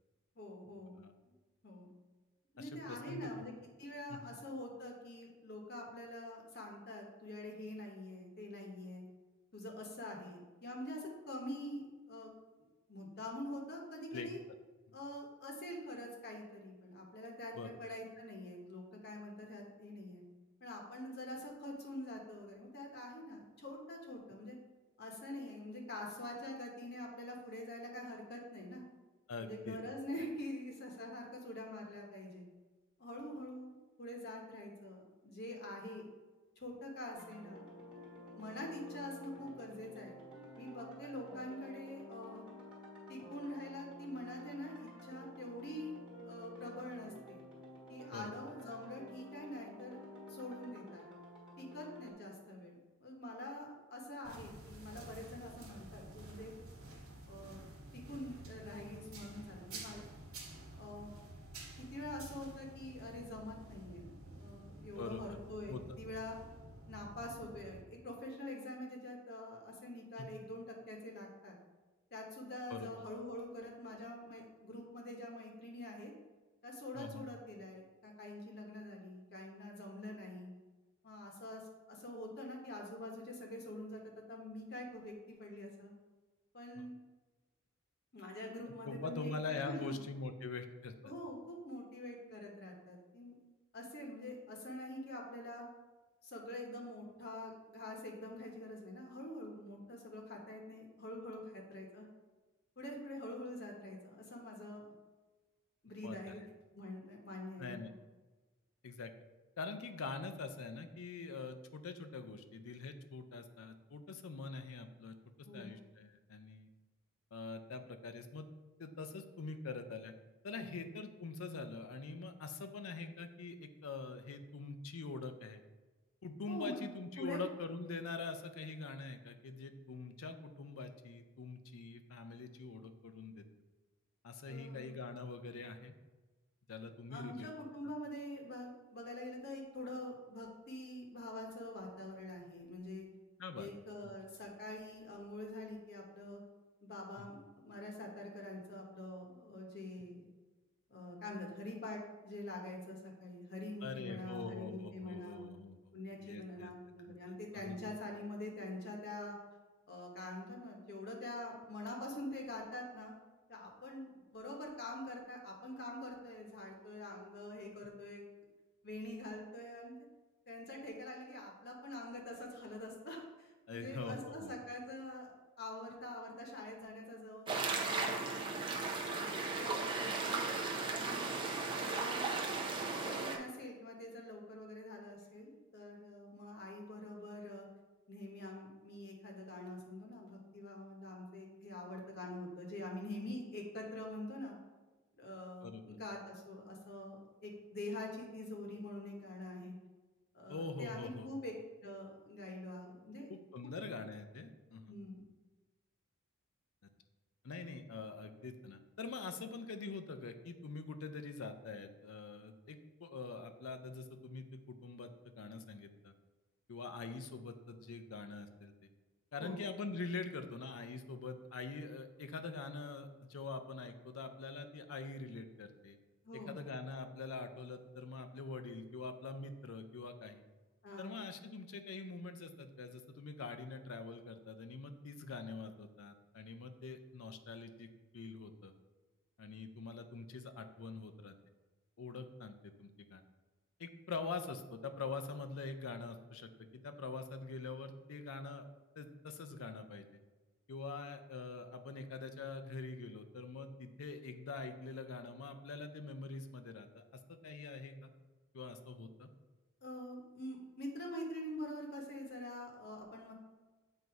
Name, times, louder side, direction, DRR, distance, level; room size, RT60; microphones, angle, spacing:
voice 1, 0.4-1.0 1.6-1.9 2.5-3.5 3.8-9.0 9.5-12.3 12.9-14.4 14.9-20.2 20.6-24.6 25.0-28.8 29.4-32.5 33.0-36.0 36.6-37.6 38.3-40.1 40.6-42.4 43.1-46.0 46.2-47.4 47.9-50.0 50.3-51.1 51.6-56.5 57.3-57.7 57.9-60.0 60.8-61.2 61.9-66.4 66.9-71.6 72.1-76.1 76.6-80.5 81.0-81.6 81.9-85.1 85.4-85.9 86.5-86.9 88.1-90.0 91.0-93.4 93.7-95.6 96.2-102.1 102.8-104.8 105.8-106.4 106.7-107.9 115.5-115.8 120.6-120.8 126.5-126.8 127.2-127.4 134.5-134.9 137.1-143.1 143.6-146.4 146.8-150.2 150.9-155.4 155.9-159.3 159.9-163.1 163.5-168.2 168.8-170.0 170.5-175.3 175.6-178.5 179.1-181.3 181.7-182.4 183.0-187.7 188.1-194.5 195.2-199.7 200.3-201.5 201.8-203.3 204.9-205.2 219.4-219.6 226.2-226.6 230.8-231.2 259.8-263.3, left 1 dB, 50° left, 1 dB, 1.0 m, -46 dB
voice 2, 2.6-3.3 4.1-4.3 14.1-14.3 14.9-15.0 17.6-17.8 29.3-29.8 48.1-48.3 65.0-65.2 65.7-65.8 70.2-70.3 72.7-72.9 76.9-77.2 88.8-91.1 106.0-106.4 107.6-107.9 108.8-109.1 109.6-116.7 117.3-118.5 118.8-120.1 120.4-125.6 126.2-133.4 134.2-135.9 136.7-137.5 143.4-143.7 147.2-147.3 153.8-155.9 156.2-156.7 157.3-157.8 173.7-174.5 195.6-196.0 200.5-201.3 203.3-204.9 207.4-216.1 216.7-218.7 219.3-226.0 226.3-230.4 231.0-238.7 239.4-241.3 242.0-243.2 243.8-248.6 249.0-250.0 250.7-258.1 258.5-259.3, left 4 dB, 75° left, 9 dB, 0.5 m, -45 dB
sound 1, 37.1-52.1, left 1 dB, 5° right, 1.4 m, -52 dB
sound 2, 54.2-67.8, right 2 dB, 80° right, 1.3 m, -52 dB
sound 3, 177.5-183.4, right 3 dB, 25° right, 0.5 m, -36 dB
7.6 x 2.7 x 4.6 m, 1.2 s
head